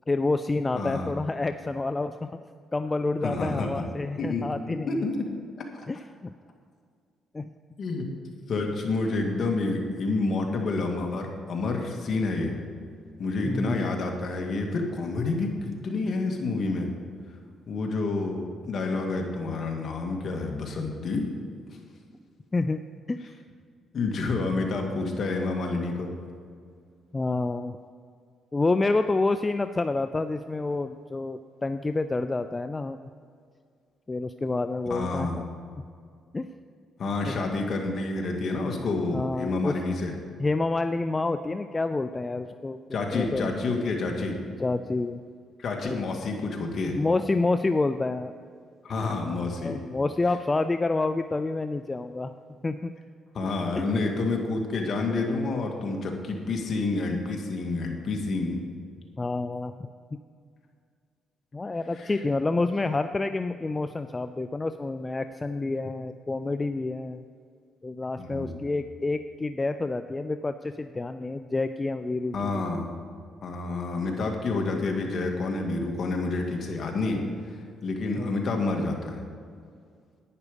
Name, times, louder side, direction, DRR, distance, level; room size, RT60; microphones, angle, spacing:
voice 1, 0.1-2.3 2.7-5.1 5.9-6.3 7.3-7.5 13.4-13.9 22.5-22.8 23.1-23.2 27.1-27.8 28.5-33.0 34.1-35.5 36.3-36.5 37.2-37.3 39.1-39.7 40.4-43.5 44.6-45.2 45.8-46.0 46.9-48.3 49.6-52.3 52.6-52.9 53.8-53.9 59.2-59.7 61.5-67.2 67.8-72.6 78.2-78.4, left 3 dB, 20° left, 9 dB, 0.4 m, -28 dB
voice 2, 0.8-1.1 3.2-3.8 4.2-5.3 5.7-5.9 7.8-8.1 8.5-12.6 13.2-16.9 17.7-21.3 23.9-26.1 34.9-35.5 37.0-40.1 42.9-44.4 45.6-47.0 48.8-49.7 53.3-58.6 62.0-62.1 68.2-68.6 72.3-72.9 73.4-79.2, left 3 dB, 55° left, 2 dB, 2.0 m, -29 dB
11.0 x 9.7 x 5.1 m, 2.1 s
cardioid pair, 90°, 0 cm